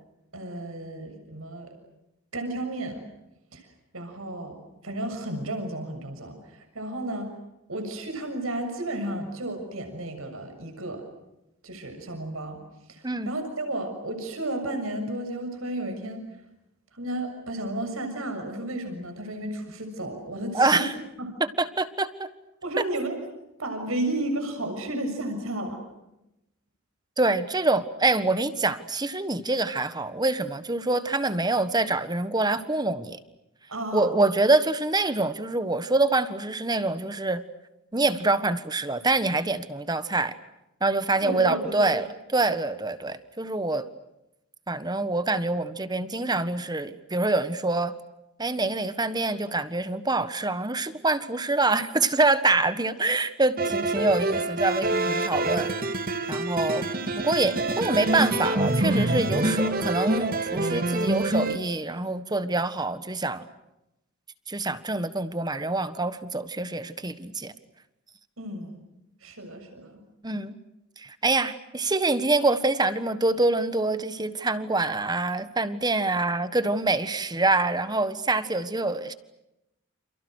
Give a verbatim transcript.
呃，什么干挑面，然后反正很正宗，很正宗。然后呢，我去他们家基本上就点那个了一个，就是小笼包。然嗯，后结果我去了半年多，结果突然有一天，他们家把小笼包下架了。我说为什么呢？他说因为厨师走了。我的天啊，呐，我说你们把唯一一个好吃的下架了。对，这种哎，我跟你讲，其实你这个还好，为什么？就是说他们没有再找一个人过来糊弄你。我我觉啊，得就是那种，就是我说的换厨师是那种，就是你也不知道换厨师了，但是你还点同一道菜，然后就发现味道对对不对了。对对。对对对对，就是我，反正我感觉我们这边经常就是，比如说有人说，哎，哪个哪个饭店就感觉什么不好吃了，然后说是不是换厨师了，然后就在那打听，就挺挺有意思，在微信群讨论。然后不过也不过也没办法了，确实是有手，可能厨师自己有手艺，然后做的比较好，就想就想挣得更多嘛，人往高处走，确实也是可以理解。嗯，是的，是的。嗯，哎呀，谢谢你今天给我分享这么多多伦多这些餐馆啊、饭店啊、各种美食啊，然后下次有机会我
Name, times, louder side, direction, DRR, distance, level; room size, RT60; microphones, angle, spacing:
voice 1, 0.3-1.7 2.3-3.1 3.5-3.7 3.9-4.6 4.8-7.3 7.7-11.0 11.6-12.6 12.9-16.2 16.9-20.9 21.2-21.3 22.6-23.2 23.6-25.8 33.7-34.1 41.2-41.9 68.4-68.9 69.2-70.0, right 1 dB, 75° right, 6 dB, 6.8 m, -33 dB
voice 2, 13.0-13.4 20.5-20.9 21.4-22.3 27.2-33.2 33.9-37.4 37.9-40.3 40.8-42.1 42.3-43.9 44.7-47.9 48.4-55.7 56.3-56.9 57.1-63.4 64.5-67.5 70.2-70.6 71.0-79.1, right 2 dB, 20° right, 12 dB, 1.5 m, -25 dB
sound 1, 53.6-61.6, right 2 dB, 40° right, 2.1 m, -26 dB
29.5 x 28.5 x 6.5 m, 0.88 s
head